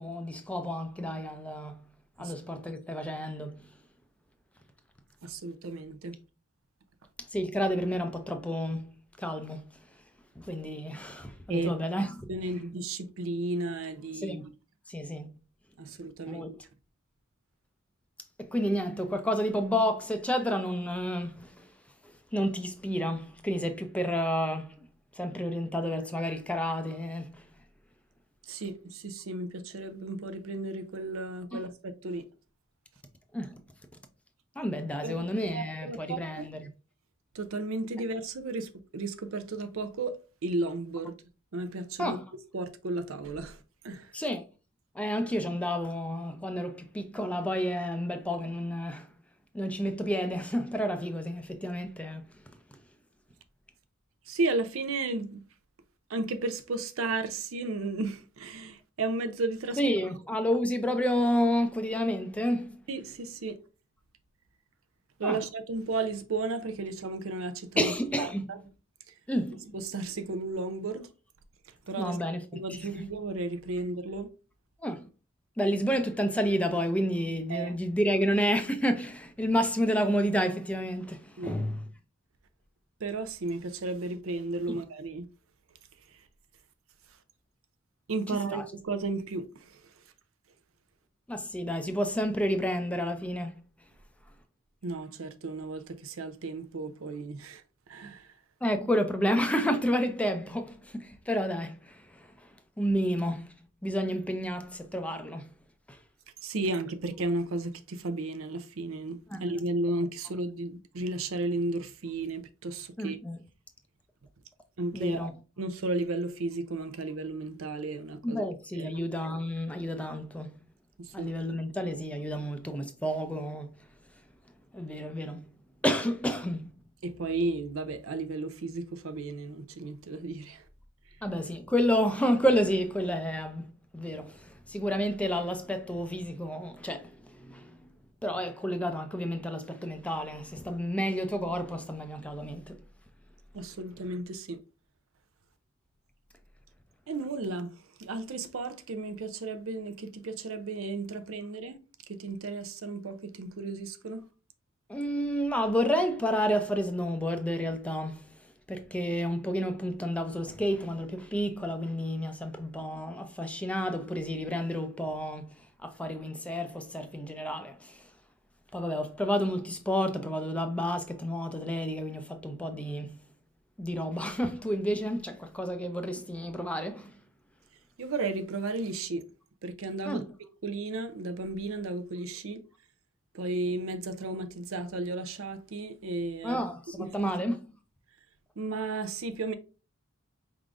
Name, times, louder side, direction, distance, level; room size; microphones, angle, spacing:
voice 1, 0.0-1.8 2.2-3.7 7.3-8.9 9.2-9.6 10.4-12.3 14.1-14.4 14.9-15.3 16.3-16.5 18.4-21.6 22.0-24.9 25.1-27.3 31.5-31.6 33.3-33.6 34.6-36.7 42.0-42.2 44.1-44.4 45.0-49.1 49.5-52.2 59.8-62.8 65.2-65.4 67.8-68.4 69.3-69.7 72.0-72.4 72.7-72.8 74.8-75.1 75.6-81.8 84.7-84.8 88.3-88.6 91.3-93.6 98.6-102.3 102.8-103.5 103.8-105.5 105.9-106.0 109.3-109.4 113.0-113.4 114.9-115.3 118.2-120.5 121.1-123.7 124.7-125.5 125.8-126.7 131.2-137.8 138.2-142.8 154.9-158.3 158.7-165.5 165.8-168.1 168.7-173.2 173.8-177.1 180.1-180.2 186.4-187.6, equal, 5° left, 0.4 m, -30 dB
voice 2, 5.2-6.1 11.5-11.7 12.3-14.4 15.8-16.4 28.4-32.2 35.0-36.6 37.3-41.1 41.5-42.2 42.5-44.1 54.3-55.4 56.1-59.8 62.9-63.6 65.2-68.6 69.1-69.2 69.7-71.1 71.9-72.2 72.5-74.3 77.5-77.8 81.4-81.6 83.0-85.3 88.1-89.9 94.8-98.3 106.4-113.2 114.8-115.3 115.6-118.4 118.7-118.9 121.0-121.3 127.0-130.7 143.5-144.6 147.1-151.8 152.1-154.2 178.0-179.2 179.6-180.2 180.6-182.6 183.3-186.6 187.0-187.3 188.6-189.5, right 3 dB, 80° right, 0.6 m, -34 dB
4.7 x 3.7 x 2.5 m
head